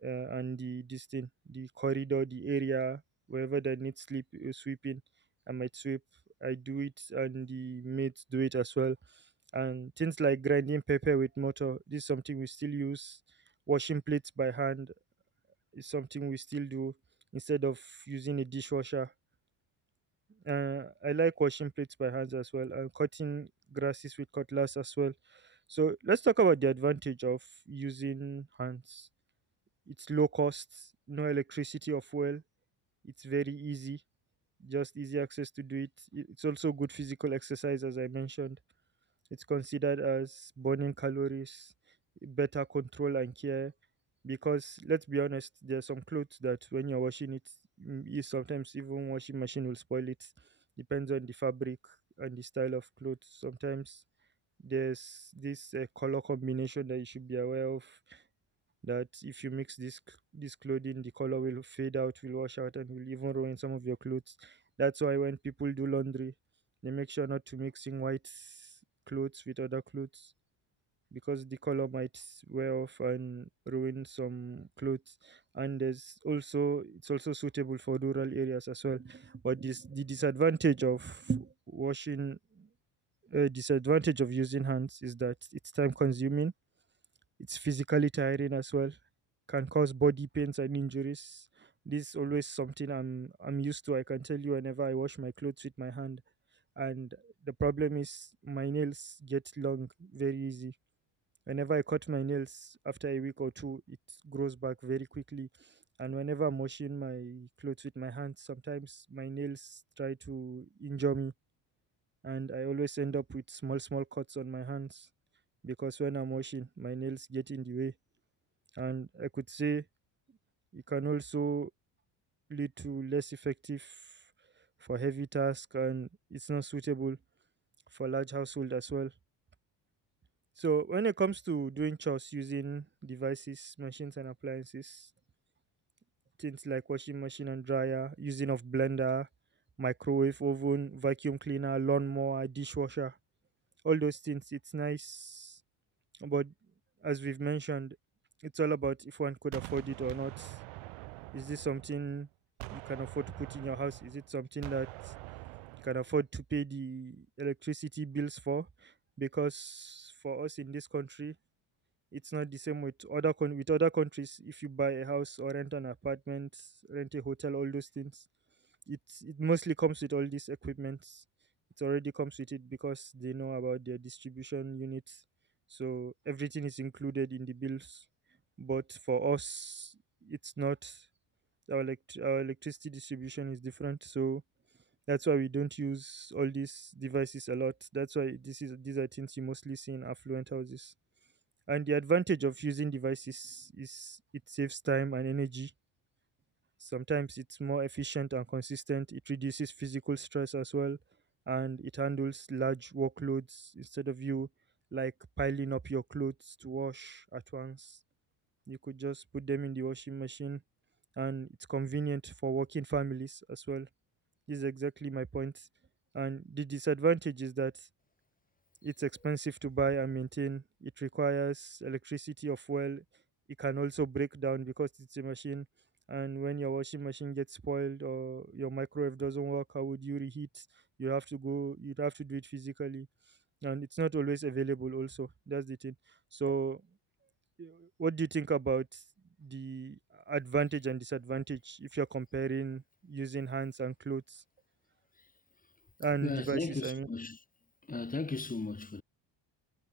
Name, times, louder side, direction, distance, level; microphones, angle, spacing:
voice 1, 0.0-3.0 3.3-5.0 5.5-6.0 6.4-9.0 9.5-13.2 13.7-14.9 15.7-16.9 17.3-19.1 20.4-25.1 25.7-27.4 27.7-29.1 29.9-32.4 33.2-34.0 34.6-38.6 39.5-41.7 42.2-43.7 44.2-47.4 47.8-50.1 50.8-51.8 52.2-54.0 54.6-58.0 58.8-66.3 66.8-68.7 69.1-70.3 71.1-75.0 75.2-82.7 83.3-85.3 85.7-86.5 87.5-89.0 89.5-91.4 91.8-96.2 96.8-100.7 101.5-104.0 104.2-105.5 106.0-111.3 112.2-115.1 115.6-117.9 118.7-119.8 120.7-121.7 122.5-123.9 124.9-127.2 128.0-129.1 130.6-135.1 136.4-139.3 139.8-143.1 143.8-145.6 146.2-146.5 147.0-148.0 148.4-150.5 151.3-152.3 152.7-154.9 155.8-158.9 159.2-161.3 162.1-168.2 168.9-171.2 171.8-175.2 175.7-178.0 178.6-179.9 180.2-181.0 181.7-184.4 185.1-190.9 191.7-194.2 194.5-195.7 196.8-201.0 201.5-204.5 204.9-205.1 205.4-208.0 208.7-210.6 211.2-213.9 214.5-215.6 216.1-217.7 218.8-223.0 223.6-225.6 226.1-230.6 231.0-233.1 233.6-235.9 236.3-236.8 237.6-239.0 239.4-240.0 240.3-244.4 246.0-247.1, right 5 dB, 20° right, 1.5 m, -34 dB
Gunshot gunfire, 149.5-152.2 152.6-156.1, right 23 dB, 85° right, 3.2 m, -45 dB
voice 2, 246.2-247.4 247.8-249.0, left 3 dB, 15° left, 4.3 m, -36 dB
cardioid pair, 100°, 49 cm